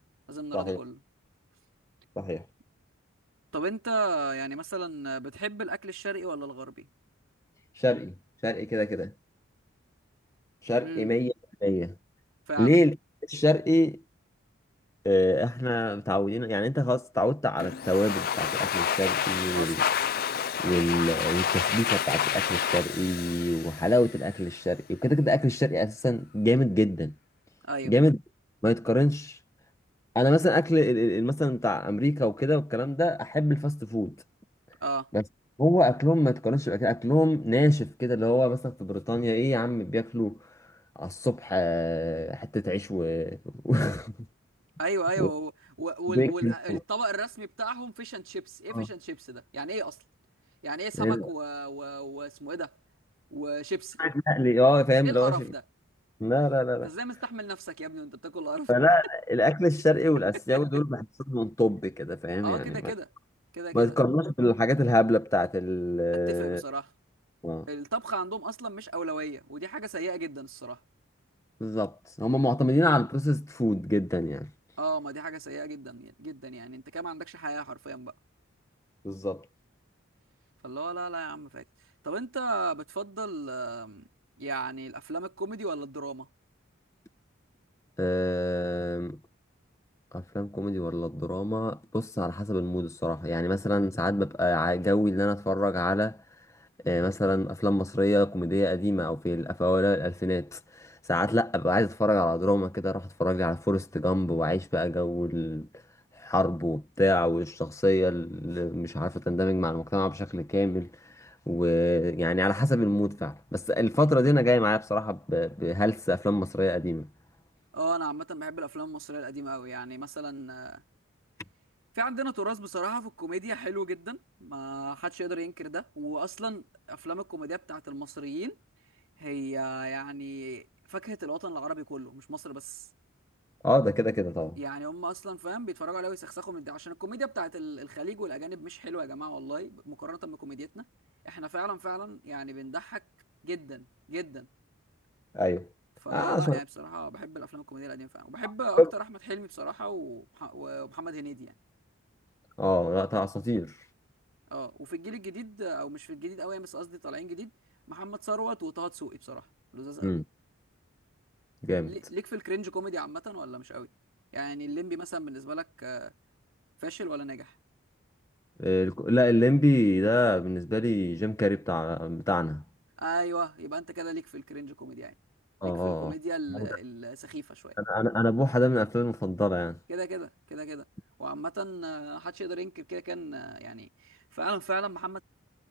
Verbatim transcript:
لازم نروح صحيح. كله. صحيح. طب انت يعني مثلا بتحب الاكل الشرقي ولا الغربي؟ شرقي شرقي كده كده. شرقي امم. مية في المية. فعلا. ليه الشرقي؟ آه، احنا متعودين، يعني انت خلاص اتعودت على التوابل بتاعت الاكل الشرقي حصل. وال... وال... والتسبيكه بتاعت الاكل الشرقي وحلاوه الاكل الشرقي، وكده كده الاكل الشرقي اساسا جامد جدا. ايوه. جامد، ما يتقارنش. انا مثلا اكل ال- ال- مثلا بتاع امريكا وكده والكلام ده، احب الفاست فود. اه. بس هو اكلهم ما يتقارنش بأكل- اكلهم ناشف كده، اللي هو مثلا في بريطانيا ايه يا عم بياكلوا على الصبح آه، حته عيش و... ايوه ايوه و- وبيكن. والطبق الرسمي بتاعهم فيش اند شيبس. ايه فيش اند شيبس ده؟ يعني ايه اصلا؟ يعني ايه سمك و... و... واسمه ايه ده؟ وشيبسي؟ مقلي، اه فاهم ايه اللي هو القرف شيء. ده؟ لا لا لا انت لا. ازاي مستحمل نفسك يا ابني وانت بتاكل القرف ده؟ فلا، الاكل الشرقي والاسيوي دول بحسهم من طب كده، فاهم اه يعني؟ كده ما, كده. كده ما كده. يتقارنوش بالحاجات الهبله بتاعت ال اتفق بصراحه. اه. الطبخ عندهم اصلا مش اولويه، ودي حاجه سيئه جدا الصراحه. بالظبط، هم معتمدين على البروسيسد فود جدا يعني. اه ما دي حاجه سيئه جدا جدا، يعني انت كده ما عندكش حياه حرفيا بقى. بالظبط. فاللي هو لا لا يا عم فاكر. طب انت بتفضل آم، يعني الافلام الكوميدي ولا الدراما؟ أم، افلام كوميدي ولا الدراما؟ بص، على حسب المود الصراحه. يعني مثلا ساعات ببقى ع- جوي ان انا اتفرج على آه، مثلا افلام مصريه كوميديه قديمه او في الأف- اوائل الالفينات. ساعات لا، ابقى عايز اتفرج على دراما كده، اروح اتفرج لي على فورست جامب واعيش بقى جو الحرب وبتاع، والشخصيه اللي مش عارفه تندمج مع المجتمع بشكل كامل. ويعني على حسب المود فعلا. بس الفتره دي انا جاي معايا بصراحه ب- بهلس افلام مصريه قديمه. اه انا عامه بحب الافلام المصريه القديمه قوي، يعني مثلا آه، في عندنا تراث بصراحه في الكوميديا حلو جدا، ما حدش يقدر ينكر ده. واصلا افلام الكوميديا بتاعت المصريين هي يعني فاكهه الوطن العربي كله، مش مصر بس. اه، ده كده كده طبعا. يعني هم اصلا فاهم بيتفرجوا عليها ويسخسخوا من ده، عشان الكوميديا بتاعت ال- الخليج والاجانب مش حلوه يا جماعه والله مقارنه بكوميديتنا. احنا فعلا فعلا يعني بنضحك جدا جدا. ايوه. آه فلا عشان يعني بصراحه بحب الافلام الكوميديه القديمه فعلا، وبحب اكتر احمد حلمي بصراحه ومح- ومحمد هنيدي يعني. اه، لا بتاع اساطير. اه وفي الجيل الجديد، او مش في الجديد قوي بس قصدي طالعين جديد، محمد ثروت وطه دسوقي بصراحه لذاذ قوي. امم جامد. لي- ليك في الكرنج كوميدي عامه ولا مش قوي؟ يعني الليمبي مثلا بالنسبه لك آه، فاشل ولا ناجح؟ الك- لا، الليمبي ده بالنسبه لي جيم كاري بتاع بتاعنا. ايوه يبقى انت كده ليك في الكرنج كوميدي يعني. اه. ليك في اه. الكوميديا ال- السخيفه شويه. انا انا انا بوحه ده من افلامي المفضله يعني. كده كده كده كده. وعامة آه، محدش يقدر ينكر كده كان آه، يعني فعلا فعلا محمد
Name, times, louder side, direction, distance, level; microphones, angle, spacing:
voice 1, 0.3-1.0 3.5-6.9 10.8-11.1 12.5-12.8 19.5-19.7 27.7-27.9 34.8-35.1 44.8-45.5 45.8-50.0 50.6-52.8 53.3-54.0 55.0-55.6 56.8-58.7 62.4-63.1 63.5-63.9 66.3-66.9 67.7-70.8 74.8-78.1 80.6-81.6 82.0-84.1 84.4-86.3 117.7-120.8 122.0-128.6 129.2-132.8 134.6-140.8 141.2-143.0 143.4-144.5 146.1-151.5 154.5-157.5 157.9-159.5 159.7-160.1 161.9-163.9 164.3-166.1 166.8-167.5 173.0-175.1 175.6-177.7 179.9-180.8 181.2-185.2, right 3 dB, 80° right, 3.5 m, -34 dB
voice 2, 7.8-8.1 8.4-9.1 10.6-11.3 11.6-11.9 12.6-13.0 13.3-14.0 15.0-19.8 20.6-27.1 27.8-28.2 28.6-29.4 30.1-34.1 35.1-35.2 35.6-40.4 41.0-43.4 43.6-44.1 45.2-45.3 46.1-46.8 48.7-48.9 51.0-51.3 54.0-55.4 56.2-56.9 58.7-62.9 63.7-66.6 67.4-67.7 71.6-74.5 79.0-79.4 88.0-89.2 90.1-96.2 96.8-105.7 106.2-110.9 111.5-117.1 133.6-134.6 145.3-145.7 146.1-146.6 148.8-148.9 152.6-153.7 160.0-160.2 161.6-161.9 168.6-172.6 175.6-176.1 176.5-176.7 177.8-179.8, left 1 dB, 15° left, 1.4 m, -26 dB
Domestic sounds home sounds, 17.6-24.5, left 8 dB, 45° left, 0.4 m, -29 dB
head